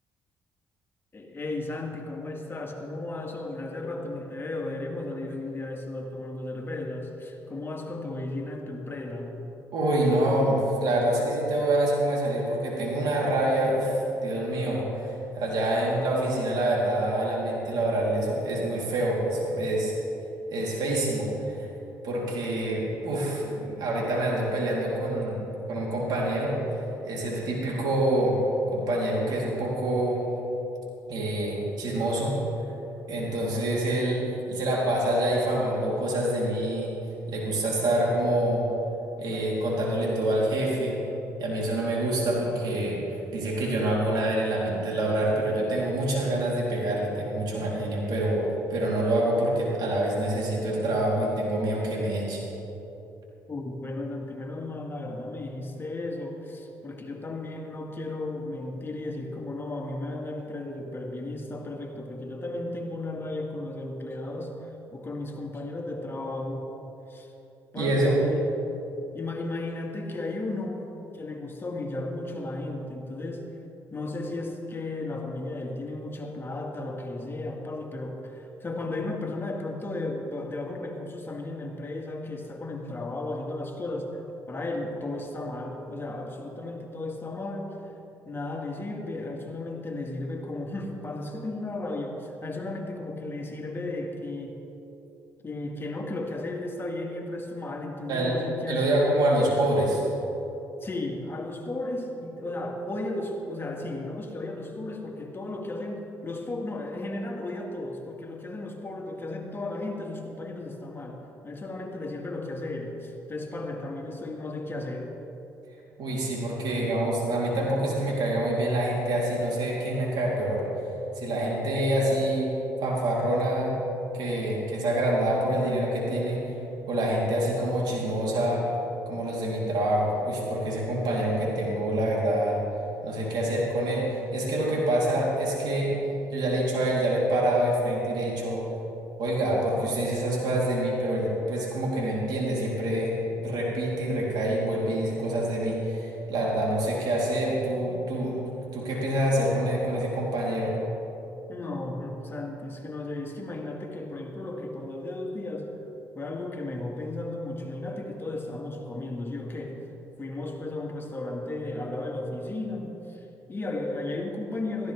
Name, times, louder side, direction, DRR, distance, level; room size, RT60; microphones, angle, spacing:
voice 1, 1.1-9.4 53.5-66.7 67.1-67.3 67.7-68.5 69.1-70.9 71.1-73.5 73.9-87.8 88.2-94.5 95.4-99.1 100.8-115.1 116.7-116.9 151.5-155.7 156.1-159.8 160.2-164.9, left 2 dB, 30° left, 1 dB, 2.1 m, -34 dB
voice 2, 9.7-19.9 20.5-21.7 22.0-26.6 27.1-28.4 28.7-30.2 31.1-32.4 33.1-34.2 34.5-36.9 37.3-38.6 39.2-41.0 41.4-43.0 43.3-52.4 67.7-68.2 98.1-98.4 98.7-100.0 116.0-120.6 121.2-122.5 122.8-123.8 124.1-126.4 126.9-128.6 129.1-132.6 133.0-135.9 136.3-138.6 139.2-143.1 143.4-150.8, right 1 dB, 65° right, -3 dB, 3.7 m, -26 dB
16.5 x 14.0 x 3.6 m, 3.0 s
supercardioid pair, 60°, 8 cm